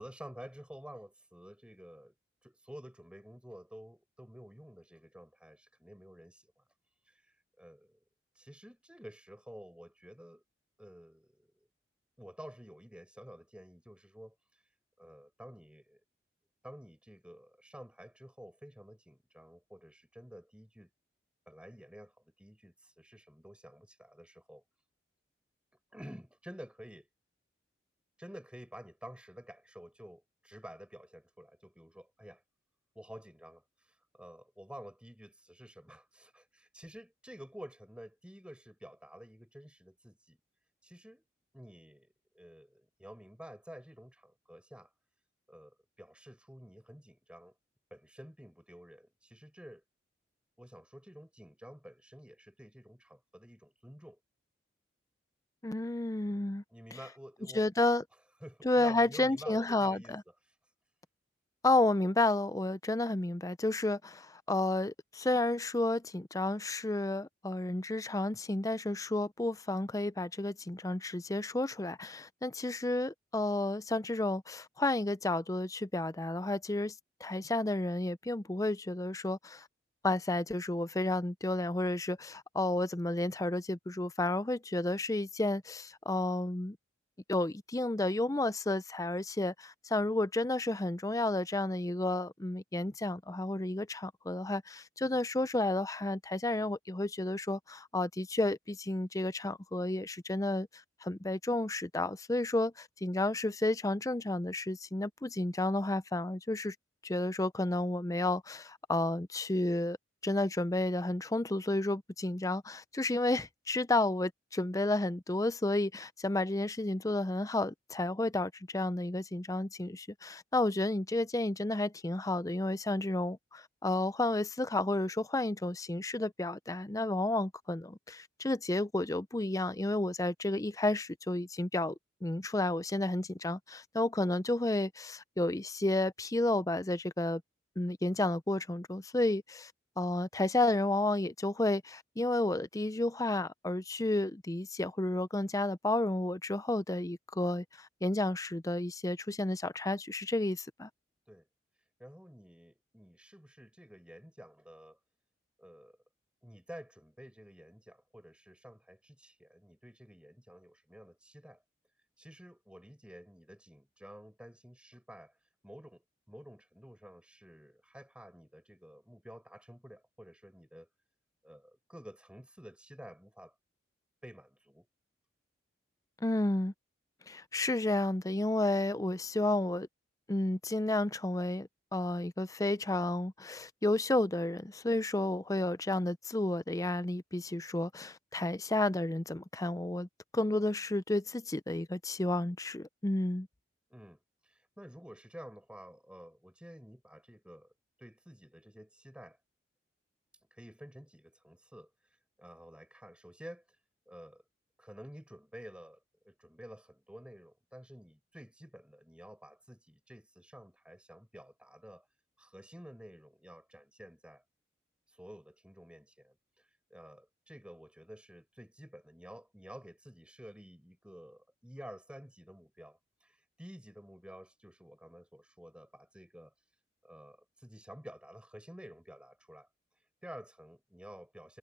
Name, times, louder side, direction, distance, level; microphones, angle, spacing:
voice 1, 0.0-2.1 2.4-6.6 7.0-8.0 8.3-10.4 10.8-11.5 12.2-16.0 16.6-20.9 21.5-24.6 25.9-27.1 28.2-32.4 32.9-40.4 40.8-41.2 41.5-44.9 45.5-47.5 47.9-49.8 50.6-54.2 56.7-57.8 58.4-60.2 60.4-60.7 151.3-151.5 152.0-155.0 155.6-156.0 156.4-161.6 162.2-170.9 171.4-173.5 174.2-174.9 193.9-197.7 198.0-199.4 200.5-203.8 204.1-204.4 204.8-212.1 212.4-214.4 215.1-226.5 227.0-229.7 229.9-231.6, equal, 5° right, 4.6 m, -51 dB
voice 2, 55.6-56.6 57.5-58.0 58.6-60.2 61.6-77.0 77.2-79.7 80.0-86.8 87.3-100.7 101.0-106.7 107.0-110.0 110.2-137.4 137.8-150.9 176.2-176.7 177.3-179.9 180.3-190.1 190.3-193.5, left 2 dB, 15° left, 0.5 m, -31 dB
head